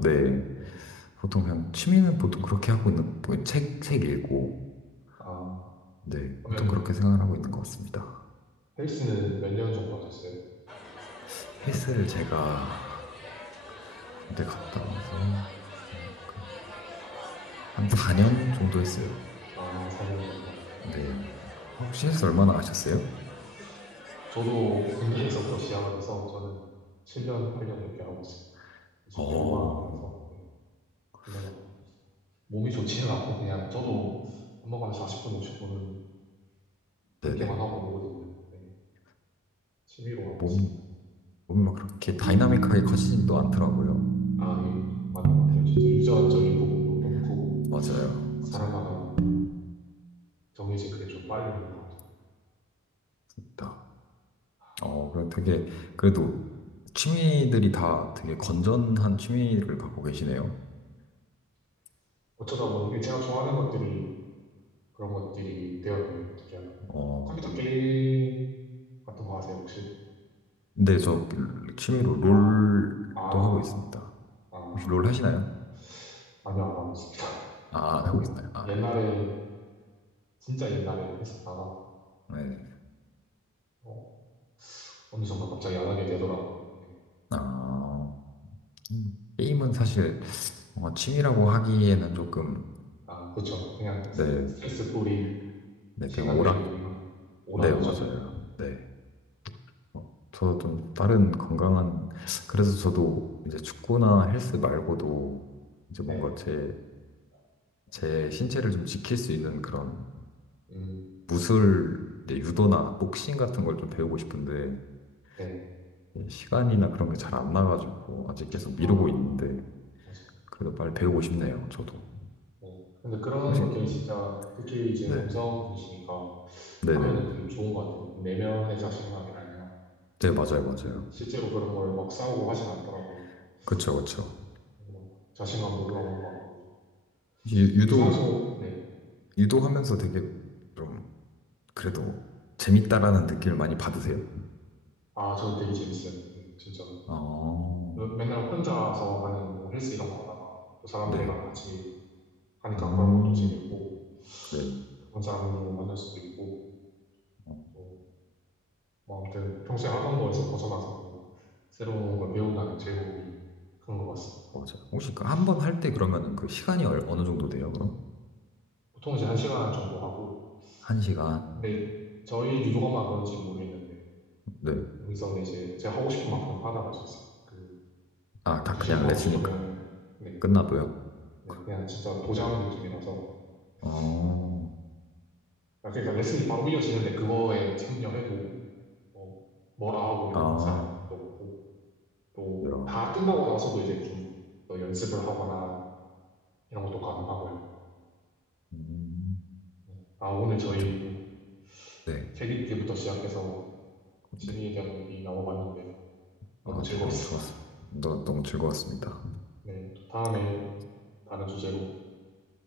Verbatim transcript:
네. 보통 그냥 취미는 보통 그렇게 하고 있는, 뭐 책, 책 읽고, 아, 네. 보통 그러면 그렇게 생각을 하고 있는 것 같습니다. 헬스는 몇 년 정도 하셨어요? 헬스를 제가 그때 갔다 와서 한 사 년 정도 했어요. 아, 사 년 정도. 네. 혹시 헬스 얼마나 하셨어요? 저도 군대에서부터 시작해서 저는 칠 년, 팔 년 이렇게 하고 있어요. 지금 어, 좋아하면서 그냥 몸이 좋지는 않고 그냥 저도 한 번에 사십 분, 오십 분은 그렇게만 네네. 하고 오거든요. 네. 취미로 하고 있습니다. 몸, 몸이 막 그렇게 다이나믹하게 커지지도 않더라고요. 아, 예, 맞는 것 같아요. 진짜 유전적인 부분도 그렇고 맞아요. 맞아요. 살아가다 정해진 그게 좀 빨리 오는 것 같아요. 딱. 어, 그래 되게, 그래도 취미들이 다 되게 건전한 취미를 갖고 계시네요. 어쩌다 보니 제가 좋아하는 것들이 그런 것들이 되었네요. 특히 어, 컴퓨터 게임 같은 거 하세요, 혹시? 근데 저 취미로 롤도 하고 아, 있습니다. 혹시 롤 아, 하시나요? 아니요, 안 하고 있습니다. 아, 안 하고 있나요? 아, 그래요? 옛날에, 진짜 옛날에 했었다가, 네. 어, 어느 정도 갑자기 안 하게 되더라고요. 아, 음, 게임은 사실 뭔가 취미라고 하기에는 조금, 아, 그쵸. 그냥 네, 스트레스 풀이 네, 되게 시간 오락, 때우기가 네, 오락이죠. 맞아요. 네. 어, 저 좀 다른 건강한, 그래서 저도 이제 축구나 헬스 말고도 이제 뭔가 네. 제, 제 신체를 좀 지킬 수 있는 그런 음, 무술, 이제 유도나 복싱 같은 걸 좀 배우고 싶은데, 네. 이 시간이나 그런 게 잘 안 나가지고 아직 계속 미루고 아, 있는데, 맞아. 그래도 빨리 배우고 싶네요, 저도. 네. 근데 그런 혹시, 게 진짜 특히 이제 네, 남성분이시니까 하면은 네네네. 되게 좋은 것 같아요. 내면의 자신감이 아니라 네, 맞아요, 맞아요. 실제로 그런 걸 막 싸우고 하진 않더라고요. 그쵸, 그쵸. 뭐 자신감도 늘어나는 것 같고. 유, 유도, 유산소, 네. 유도하면서 되게 좀, 그래도 재밌다라는 느낌을 많이 받으세요? 아, 저는 되게 재밌어요. 네, 진짜. 어, 그 맨날 혼자서 하는 뭐 헬스 이런 거 하다가 또 네. 사람들이랑 같이 하니까 그런 것도 음, 재밌고 네. 그런 사람도 만날 수도 있고 어, 또 뭐 아무튼 평소에 하던 거에서 벗어나서 뭐 새로운 걸 배운다는 제목이 큰 것 같습니다. 맞아요. 혹시 그 한 번 할 때 그러면은 그 시간이 얼- 어느 정도 돼요, 그럼? 보통 이제 한 시간 정도 하고 한 시간? 근데 저희 유도가만 그런지 모르겠는데 네. 여기서는 이제 제가 하고 싶은 만큼 하다 갈 수 있어요. 그 아, 다 그냥 주시고 레슨이 하시면은 네, 끝나고요? 네, 그냥 진짜 도장 느낌이라서 어, 아, 그러니까 레슨이 바로 이어지는데 그거에 참여해도 뭐 뭐라 하고 이러는 아, 사람도 없고 또 야, 다 끝나고 나서도 이제 좀 더 연습을 하거나 이런 것도 가능하고요. 음, 아 오늘 저, 저희 네. 책 읽기부터 시작해서 네. 취미 얘기이 나와봤는데 너무 아, 저도 즐거웠습니다. 좋았습니다. 너, 너무 즐거웠습니다. 네, 또 다음에 다른 주제로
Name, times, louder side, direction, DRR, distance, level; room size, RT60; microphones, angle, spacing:
voice 1, 0.0-4.5 6.1-8.2 11.3-13.2 13.8-15.4 15.9-16.4 17.7-19.2 20.8-21.3 21.8-23.0 28.6-28.8 29.1-30.0 31.2-31.5 37.2-37.5 40.4-40.8 41.5-44.0 45.5-45.6 47.7-48.3 48.6-48.7 53.6-53.8 54.8-56.3 56.9-60.5 66.9-67.4 70.8-72.9 73.3-74.1 74.7-75.4 77.7-78.7 82.3-82.7 87.3-88.2 88.9-89.1 89.4-92.6 94.1-94.5 96.0-96.6 97.6-98.3 98.6-98.8 99.5-99.6 99.9-100.0 100.3-105.4 105.9-106.7 107.9-110.0 111.3-112.0 112.2-114.8 116.1-119.7 120.6-122.0 123.5-123.6 125.1-125.3 126.8-127.2 130.2-131.0 133.7-134.3 137.4-138.1 139.4-140.3 140.8-141.0 141.8-142.1 142.6-144.2 147.1-148.0 151.1-151.3 152.8-153.6 154.5-154.8 157.5-157.6 164.5-167.9 170.8-171.5 174.6-174.9 178.5-179.4 180.4-180.9 181.5-181.6 182.3-182.4 183.8-184.7 190.3-190.9 192.6-193.1 198.7-199.4 200.8-200.9 202.1-202.3 204.4-204.6 206.7-207.4 207.9-209.4, left 3 dB, 60° left, 10 dB, 0.5 m, -26 dB
voice 2, 5.2-5.7 6.4-6.7 8.8-10.4 19.6-20.9 21.9-22.1 23.5-23.8 24.3-26.6 27.1-28.4 29.1-30.4 31.3-31.5 32.5-34.1 34.6-35.9 37.2-38.7 39.9-40.4 44.4-44.8 45.1-47.5 47.8-48.0 48.5-49.1 50.6-51.9 54.6-54.8 62.4-64.1 65.0-66.9 67.3-68.4 69.1-69.9 72.2-72.5 73.2-73.7 74.5-75.1 75.8-77.4 78.0-78.2 78.6-79.3 80.4-81.8 83.8-84.0 84.6-86.9 93.1-94.0 94.6-95.3 96.1-97.0 97.5-98.2 106.1-106.2 110.7-111.0 115.4-115.6 118.8-119.2 120.1-120.2 122.6-122.7 123.0-129.7 131.1-133.2 133.6-133.7 134.8-135.0 135.4-136.3 137.5-138.8 145.2-146.9 148.0-150.5 150.8-151.8 152.6-153.9 154.2-154.7 155.1-156.5 157.7-157.9 159.1-161.1 161.8-163.3 163.9-164.3 169.0-170.3 170.6-170.9 171.5-171.8 172.3-174.0 175.0-177.2 177.5-177.7 178.7-179.8 180.2-180.4 181.4-183.2 183.8-184.1 184.4-184.5 185.8-188.5 189.1-189.3 189.8-191.5 192.3-192.6 192.9-194.2 194.7-195.8 196.7-197.6 199.9-201.2 201.7-202.0 202.4-203.6 204.4-205.9 206.6-207.5 209.6-210.6 211.3-211.9, equal, 45° right, -4 dB, 2.0 m, -32 dB
crowd int large wedding reception carpeted hall, 10.7-25.9, left 1 dB, ahead, 0.6 m, -44 dB
sound 1, 42.2-49.5, right 4 dB, 60° right, 0.5 m, -25 dB
12.0 x 7.5 x 3.6 m, 1.5 s
head